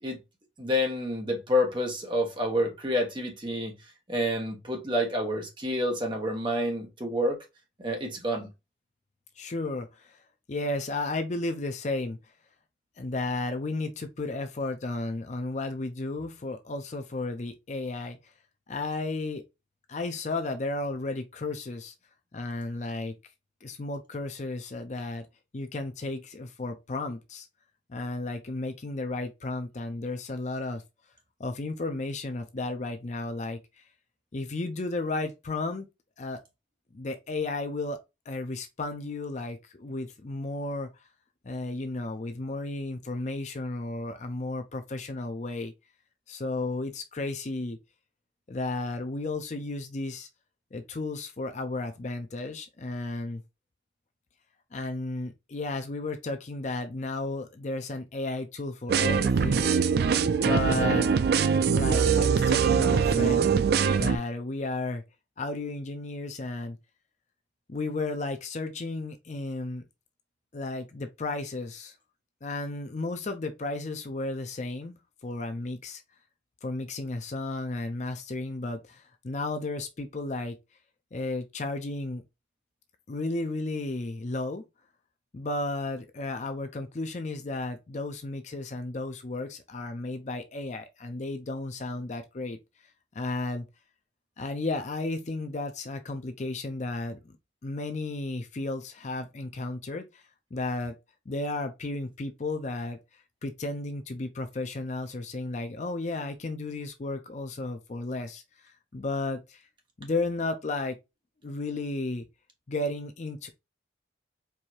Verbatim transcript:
it then the purpose of our creativity and put like our skills and our mind to work, uh, it's gone. Sure. Yes, I, I believe the same. That we need to put effort on on what we do for also for the A I. I I saw that there are already courses and like small courses uh, that you can take for prompts and like making the right prompt, and there's a lot of of information of that right now. Like if you do the right prompt, uh, the A I will uh, respond you like with more, uh, you know, with more information or a more professional way. So it's crazy that we also use these uh, tools for our advantage. and and yes, we were talking that now there's an A I tool for everything. But like I was talking with a friend that we are audio engineers, and we were like searching in like the prices, and most of the prices were the same for a mix, for mixing a song and mastering. But now there's people like uh, charging really really low. But uh, our conclusion is that those mixes and those works are made by A I and they don't sound that great. And and yeah, I think that's a complication that many fields have encountered, that there are appearing people that pretending to be professionals or saying like, oh yeah, I can do this work also for less. But they're not like really getting into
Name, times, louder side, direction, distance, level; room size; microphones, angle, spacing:
voice 1, 0.6-3.7 4.1-7.4 7.8-8.5, left 1 dB, 25° right, 1.0 m, -28 dB
voice 2, 9.4-10.2 10.5-12.2 13.0-18.2 18.7-19.4 19.9-21.9 22.3-23.1 23.6-25.3 25.5-27.5 27.9-30.8 31.4-33.8 34.3-35.9 36.2-36.4 36.9-38.0 38.3-40.9 41.4-45.7 46.3-47.8 48.5-50.3 50.7-53.4 54.7-59.6 60.4-61.1 61.7-63.5 63.9-65.0 65.4-66.8 67.7-69.8 70.5-71.9 72.4-76.0 76.6-80.5 81.1-82.2 83.1-84.6 85.3-92.6 93.1-93.7 94.4-97.4 97.6-100.2 100.5-100.9 101.3-103.0 103.4-108.4 108.9-109.6 110.0-110.9 111.4-112.2 112.7-113.5, left 2 dB, 40° left, 0.5 m, -33 dB
sound 1, 58.9-64.2, right 6 dB, 55° right, 0.3 m, -23 dB
4.6 x 2.7 x 2.8 m
head